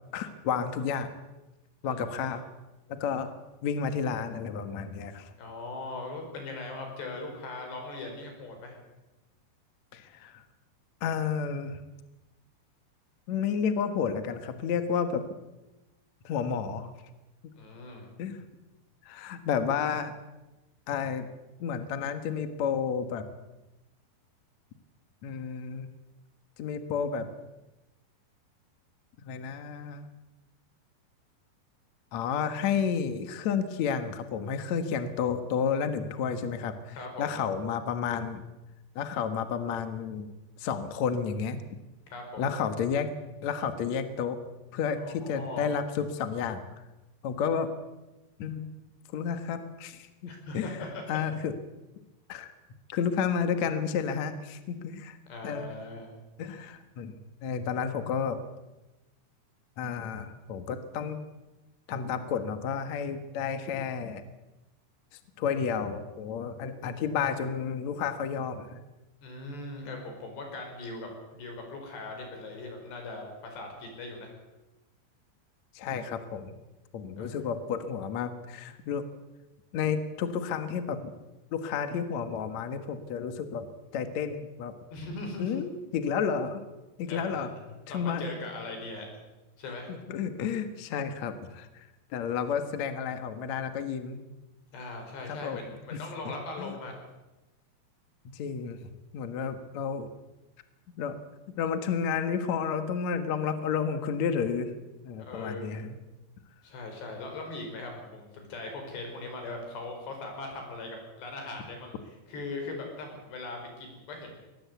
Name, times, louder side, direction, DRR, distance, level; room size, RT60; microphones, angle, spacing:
voice 1, 0.1-1.1 1.8-2.5 2.9-5.3 9.9-10.4 11.0-11.8 13.3-15.2 16.2-16.9 18.2-18.5 19.1-20.1 20.9-21.3 21.6-23.3 25.2-25.9 26.6-27.3 29.3-30.1 32.1-38.4 39.0-40.3 40.6-41.8 42.4-43.1 43.4-44.4 44.7-46.6 47.2-47.7 48.4-48.7 49.1-50.7 51.1-51.5 52.3-52.5 52.9-55.2 55.4-55.7 56.4-58.4 59.8-61.2 61.9-64.3 65.4-68.8 75.7-76.5 76.9-79.0 79.7-81.1 81.5-83.7 83.9-84.8 85.4-86.6 87.0-87.5 87.9-88.3 89.9-91.9 92.1-94.3 95.3-95.6 95.9-96.0 96.3-96.7 98.3-98.8 99.1-100.1 101.0-101.2 101.6-104.7 105.0-106.0, left 6 dB, 55° left, 9 dB, 2.2 m, -31 dB
voice 2, 1.8-2.2 5.4-8.8 17.5-18.1 37.0-37.4 42.1-42.5 45.0-45.7 50.3-51.2 55.3-56.1 69.2-74.3 77.2-77.5 84.9-85.6 87.1-89.1 89.6-89.9 94.7-97.0 105.2-105.9 106.6-114.4, left 2 dB, 85° left, 3 dB, 7.3 m, -40 dB
22.0 x 19.0 x 8.2 m, 1.0 s
omnidirectional pair, 4.8 m